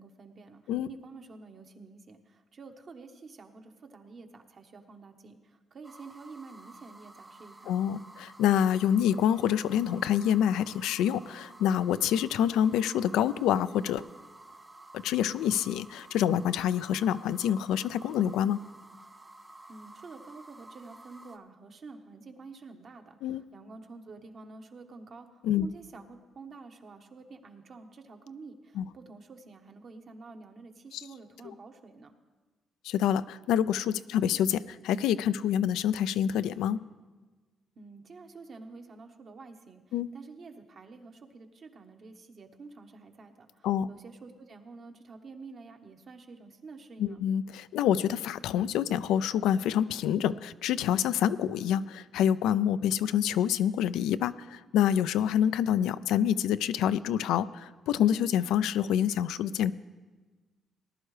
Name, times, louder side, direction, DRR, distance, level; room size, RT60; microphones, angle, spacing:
voice 1, 0.0-7.7 19.7-32.1 37.7-47.2, right 4 dB, 50° right, 4 dB, 1.2 m, -49 dB
Toilet flush longer, 5.8-21.4, right 2 dB, 20° right, 0.7 m, -52 dB
voice 2, 7.7-14.0 14.9-18.6 23.2-23.4 25.4-25.7 28.8-28.9 30.9-31.0 32.8-36.8 39.9-40.1 43.6-43.9 47.0-59.7, left 10 dB, 90° left, 14 dB, 0.3 m, -27 dB
19.0 x 11.0 x 3.3 m, 1.3 s
cardioid pair, 90°, 0 cm